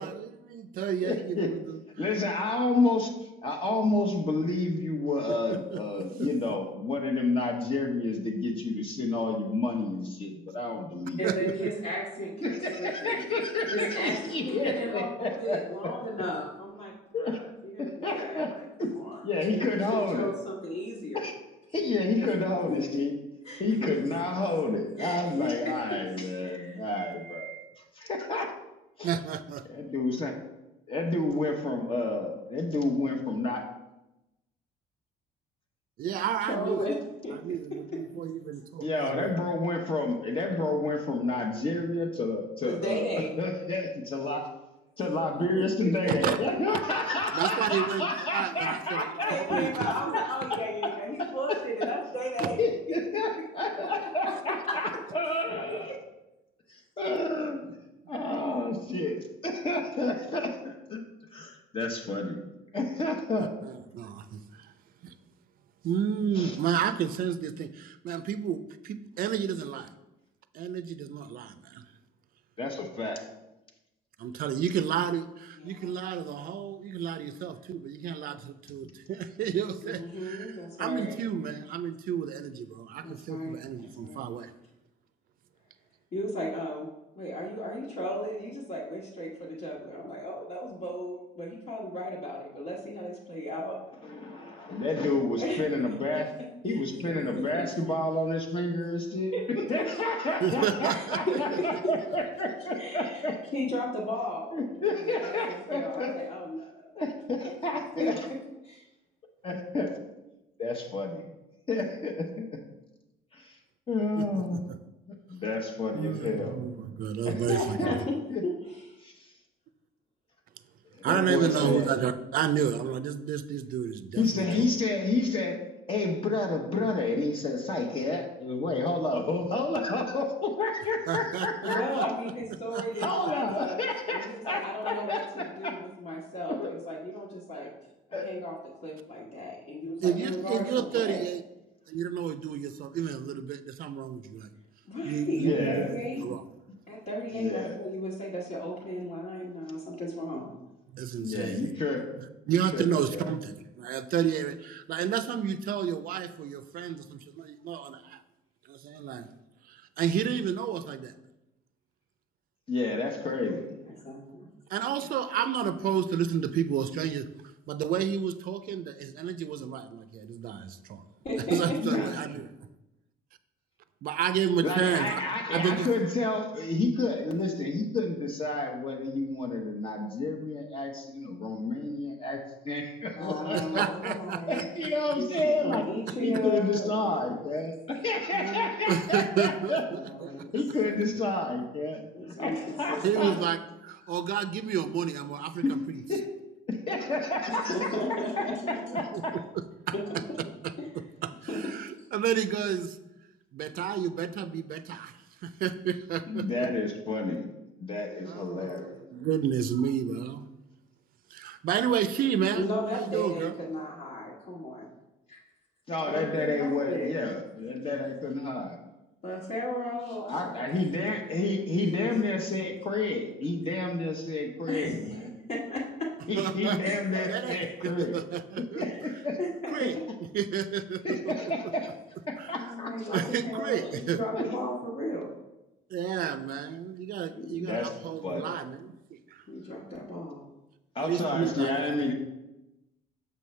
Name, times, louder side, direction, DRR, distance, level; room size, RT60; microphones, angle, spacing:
voice 1, 0.0-1.8 5.7-6.3 11.2-11.7 27.0-27.7 29.0-29.7 36.0-36.8 37.3-39.3 46.1-46.4 47.3-50.2 52.4-52.5 58.0-58.1 63.6-64.7 65.0-65.1 65.8-69.9 70.5-71.8 74.2-84.5 100.4-101.4 114.2-114.8 115.9-118.1 121.0-124.7 131.1-132.3 132.7-133.1 140.0-141.4 141.9-144.5 145.0-146.4 150.9-151.7 152.2-158.2 158.7-159.3 159.7-161.1 164.7-167.3 167.7-171.1 171.5-172.5 174.0-175.2 175.5-175.9 183.5-184.6 188.3-190.6 191.5-191.7 193.0-196.0 198.9-199.2 199.5-199.9 200.6-200.7 201.2-203.0 203.5-206.7 208.2-210.5 211.3-212.7 212.9-213.5 226.3-226.8 227.3-228.8 229.7-230.0 230.3-231.5 232.4-232.7 233.1-234.2 235.9-239.4 241.0-241.9, right 9 dB, 60° right, 13 dB, 0.4 m, -31 dB
voice 2, 1.0-1.5 2.0-11.2 12.4-15.6 17.1-17.4 17.8-18.5 18.8-18.9 19.2-20.3 21.1-21.4 21.7-23.1 23.6-27.5 28.0-28.5 29.0-29.1 29.7-30.3 30.9-33.6 38.8-44.5 45.0-50.2 50.8-51.6 52.6-55.9 56.7-57.6 58.1-61.0 61.3-62.4 62.7-63.5 66.3-66.6 72.6-73.2 94.0-96.3 96.6-99.3 99.7-103.4 104.5-106.2 106.9-108.3 109.4-110.0 110.6-111.2 111.7-112.5 113.3-113.6 113.9-114.6 115.3-116.5 117.3-117.9 118.3-118.4 119.0-119.3 120.9-121.9 124.2-125.6 125.9-132.1 133.0-135.3 135.6-135.7 136.6-136.7 138.1-138.3 145.4-145.9 147.3-147.7 151.2-152.0 152.7-152.8 153.1-153.3 162.7-163.7 171.8-172.2 174.6-184.1 184.5-185.8 186.2-189.8 190.5-192.0 192.4-193.4 195.6-195.7 196.1-196.2 196.7-197.9 198.4-198.5 198.9-199.3 200.0-200.1 206.3-207.5 207.8-209.0 215.9-218.8 220.3-225.3 226.3-228.2 228.6-229.4 229.8-229.9 231.0-231.9 232.3-233.2 234.3-234.5 237.6-238.0 238.2-238.6 240.9-242.1, left 2 dB, 30° left, 2 dB, 0.9 m, -30 dB
voice 3, 11.2-13.3 13.7-19.2 19.5-21.3 22.2-22.3 22.6-23.0 23.4-24.0 25.0-26.8 36.5-38.0 42.6-43.4 45.5-46.3 46.6-46.9 49.2-52.6 55.9-56.0 75.6-75.9 79.8-81.2 83.0-84.3 86.1-86.9 87.1-93.8 95.4-96.2 96.7-97.6 99.3-99.6 100.9-101.9 102.7-103.3 103.5-106.9 108.0-108.1 108.6-108.8 117.8-118.2 118.4-119.0 131.6-133.8 134.1-137.7 138.2-138.5 138.8-141.2 144.9-146.2 146.9-150.5 163.5-164.5 171.2-172.0 183.2-184.7 185.2-187.5 189.9-190.5 192.1-193.4 194.0-194.1 197.5-198.8 199.9-200.0 200.8-200.9 201.5-201.6 212.6-214.9 215.3-215.4 216.1-217.1 219.2-220.6 221.8-222.1 224.7-226.1 226.8-227.2 228.7-229.0 229.4-229.8 232.6-235.4 237.3-237.5 239.5-240.4, equal, 55° left, -6 dB, 1.4 m, -35 dB
6.8 x 5.4 x 3.2 m, 0.94 s
cardioid pair, 110°, 17 cm